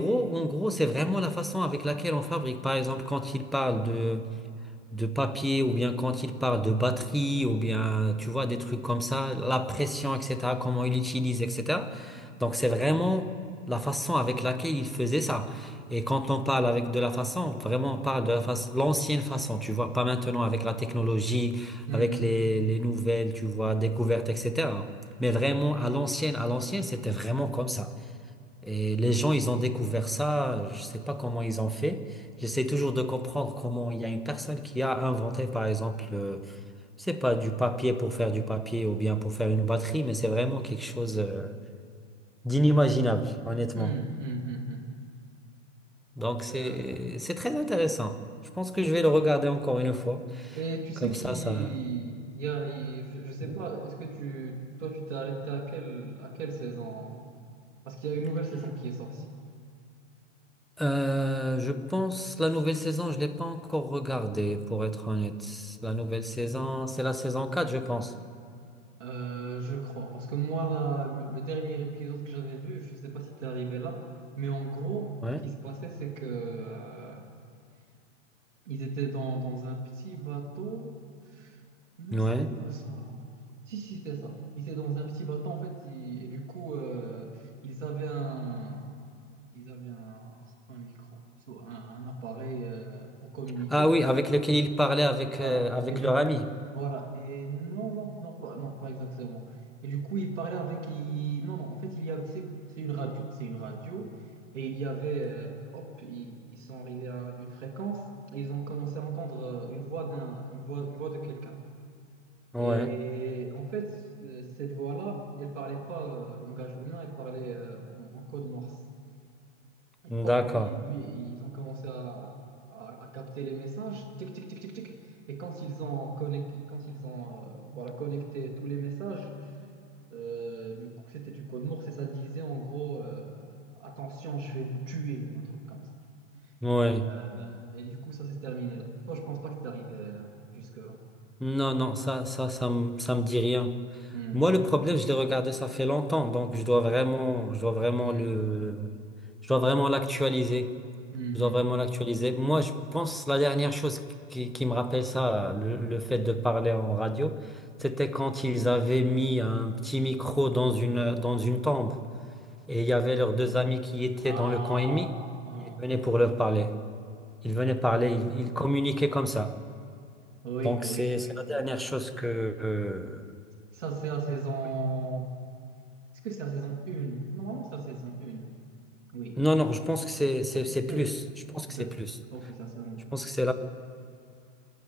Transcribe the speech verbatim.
gros, en gros, c'est vraiment la façon avec laquelle on fabrique. Par exemple, quand il parle de, de papier ou bien quand il parle de batterie ou bien, tu vois, des trucs comme ça, la pression, et cetera, comment il utilise, et cetera. Donc, c'est vraiment la façon avec laquelle il faisait ça. Et quand on parle avec de la façon, vraiment on parle de la façon, l'ancienne façon, tu vois, pas maintenant avec la technologie, avec les, les nouvelles, tu vois, découvertes, et cetera. Mais vraiment à l'ancienne, à l'ancienne, c'était vraiment comme ça. Et les gens, ils ont découvert ça, je sais pas comment ils ont fait. J'essaie toujours de comprendre comment il y a une personne qui a inventé, par exemple, euh, c'est pas du papier pour faire du papier ou bien pour faire une batterie, mais c'est vraiment quelque chose euh, d'inimaginable, honnêtement. Donc c'est c'est très intéressant. Je pense que je vais le regarder encore une fois. Et tu sais Comme ça, ça. qu'il y a, il- je, je sais pas, est-ce que tu, toi tu t'es arrêté à quelle, à quelle saison? Parce qu'il y a une nouvelle saison qui est sortie. Euh, je pense la nouvelle saison, je l'ai pas encore regardée, pour être honnête. La nouvelle saison, c'est la saison quatre, je pense. Euh, je crois. Parce que moi, là, le, le dernier épisode que j'avais vu, je sais pas si t'es arrivé là, mais en gros, ce Ouais. qui se passait, c'est que euh, ils étaient dans, dans un petit bateau. Non, Ouais. c'était pas ça. Si, si, c'était ça. Ils étaient dans un petit bateau, en fait, ils- et du coup, euh, ils avaient un. Ils avaient un. C'est pas un micro, so- un, un appareil euh, pour Ah communiquer. oui, avec lequel il parlait avec, euh, avec leur ami. Voilà. Et non, non, non, pas, non, pas exactement. Et du coup, il parlait avec. il- Non, non, en fait, il y avait. C'est c'est une radio. C'est une radio. Et il y avait. euh, hop, ils, ils sont arrivés à une fréquence. Et ils ont commencé à entendre euh, une voix d'un, une voix, une voix de quelqu'un. Ouais. Et en fait, euh, cette voix-là, elle parlait pas euh, langage humain, elle parlait euh, en, en code Morse. Et hop, et D'accord. lui, ils ont commencé à, à- à capter les messages, tic, tic, tic, tic, tic. Et quand ils ont connecté, quand ils ont euh, voilà, connecté tous les messages, euh, du coup, c'était du code Morse et ça disait en gros, euh, attention, je vais vous tuer, ou un truc comme ça. Et, Ouais. euh, et du coup, ça s'est terminé là. Toi, je pense pas que c'est arrivé euh, jusque-là. Non, non, ça, ça, ça, me- ça me dit rien. Moi, le Hmm. problème, je l'ai regardé, ça fait longtemps, donc je dois vraiment, je dois vraiment le, je dois vraiment l'actualiser. Je dois Hmm. vraiment l'actualiser. Moi, je pense la dernière chose qui, qui me rappelle ça, le, le fait de parler en radio, c'était quand ils avaient mis un petit micro dans une, dans une tombe et il y avait leurs deux amis qui étaient dans le camp ennemi. Ils venaient pour leur parler. Ils venaient parler, ils, ils communiquaient comme ça. Oui, Donc oui, c'est c'est la oui. dernière chose que euh, Ça, c'est la saison. Est-ce que c'est la saison un? Normalement, c'est la saison un. Oui. non, non, je pense que c'est c'est c'est plus. Je pense que c'est plus. Ok, c'est la saison Je pense que c'est là.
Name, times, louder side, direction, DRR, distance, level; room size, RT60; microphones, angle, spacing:
voice 1, 0.0-4.3 4.9-13.3 13.7-24.9 25.2-27.9 28.6-32.1 32.4-36.5 37.0-41.6 42.4-43.9 46.2-48.2 48.6-50.6 51.0-51.8 53.5-53.6 60.8-68.1 75.2-75.4 82.1-82.5 93.7-96.4 112.5-112.9 120.1-120.7 136.6-137.1 141.4-143.8 144.3-148.9 149.4-150.8 151.3-154.0 154.3-157.5 157.8-162.0 162.7-165.1 165.6-166.8 167.4-169.6 170.6-173.2 179.4-181.2 181.5-182.1 183.1-183.5, equal, ahead, 8 dB, 0.9 m, -28 dB
voice 2, 21.9-22.2 43.7-44.8 46.5-46.9 50.5-57.3 57.8-59.4 69.0-74.0 74.4-75.1 75.4-77.3 78.6-81.0 81.3-81.6 82.0-83.2 83.7-89.0 89.5-90.4 90.7-91.2 91.5-93.9 95.3-96.2 96.7-104.2 104.5-108.0 108.3-111.6 112.6-118.8 120.0-122.4 122.7-129.5 130.1-135.9 137.0-141.0 144.1-144.5 148.0-148.3 149.5-149.7 151.1-151.6 164.2-165.2 165.4-166.2 167.9-168.2 168.5-168.7 170.4-171.6 173.7-175.3 176.2-178.5 179.1-179.4 180.8-181.1 181.7-182.0 182.3-183.1, right 4 dB, 85° right, -1 dB, 2.9 m, -36 dB
28.5 x 9.6 x 9.6 m, 2.3 s
hypercardioid pair, 135°, 36 cm